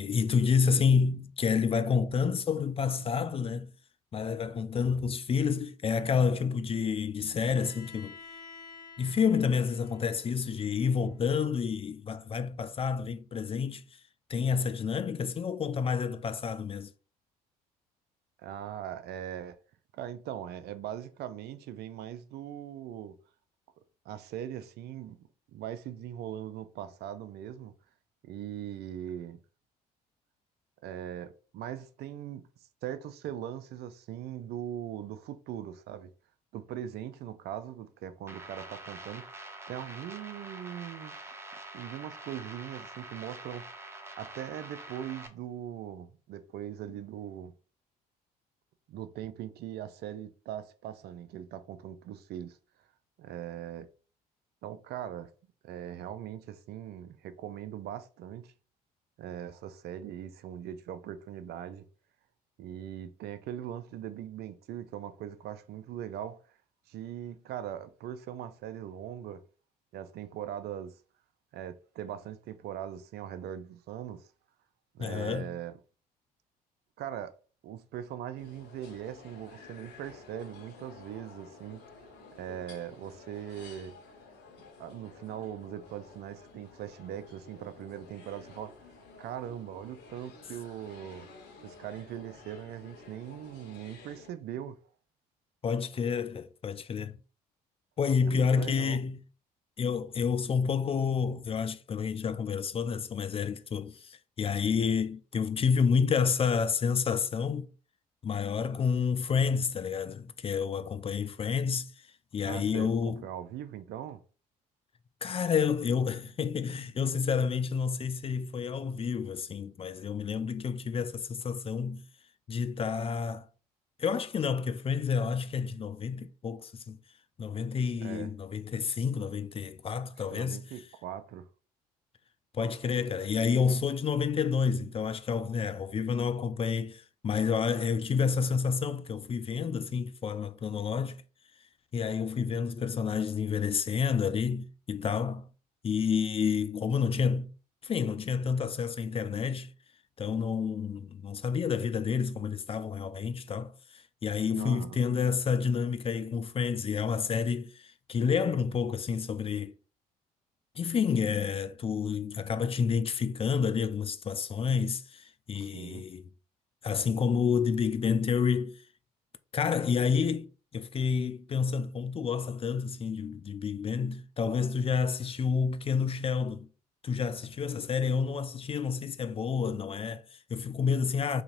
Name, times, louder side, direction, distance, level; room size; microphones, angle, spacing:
voice 1, 0.0-3.7 4.1-8.2 9.0-13.8 14.3-16.9 75.0-75.5 95.6-97.2 98.0-99.2 99.8-107.7 108.2-111.9 112.3-113.2 115.2-122.0 122.5-123.5 124.0-127.0 127.4-130.6 132.5-141.2 141.9-145.5 145.8-147.5 147.8-149.7 150.2-159.7 160.8-166.2 166.8-168.8 169.5-176.7 177.0-181.4, left 6 dB, 30° left, 0.4 m, -29 dB
Bowed string instrument, 7.5-11.4, left 4 dB, 90° left, 1.8 m, -51 dB
voice 2, 18.4-19.6 19.9-23.2 24.1-25.2 25.5-27.7 28.2-29.4 30.8-32.5 32.8-36.1 36.5-39.4 39.7-41.3 41.7-43.9 44.2-47.5 48.9-52.6 53.2-53.9 54.6-55.3 55.6-58.5 59.2-61.9 62.6-66.6 66.9-69.4 69.9-71.0 71.5-74.3 74.9-75.8 77.0-77.4 77.6-81.8 82.3-84.0 84.8-88.7 89.2-91.3 91.6-94.8 98.3-99.0 112.4-114.2 128.0-128.3 130.3-131.5 154.5-155.0 165.5-166.0, right 10 dB, 55° right, 0.5 m, -40 dB
Electrical Noise, 38.3-45.3, right 2 dB, 10° right, 0.7 m, -46 dB
sound 1, 78.4-94.3, left 4 dB, 60° left, 1.2 m, -52 dB
3.9 x 2.8 x 2.5 m
hypercardioid pair, 55°, 20 cm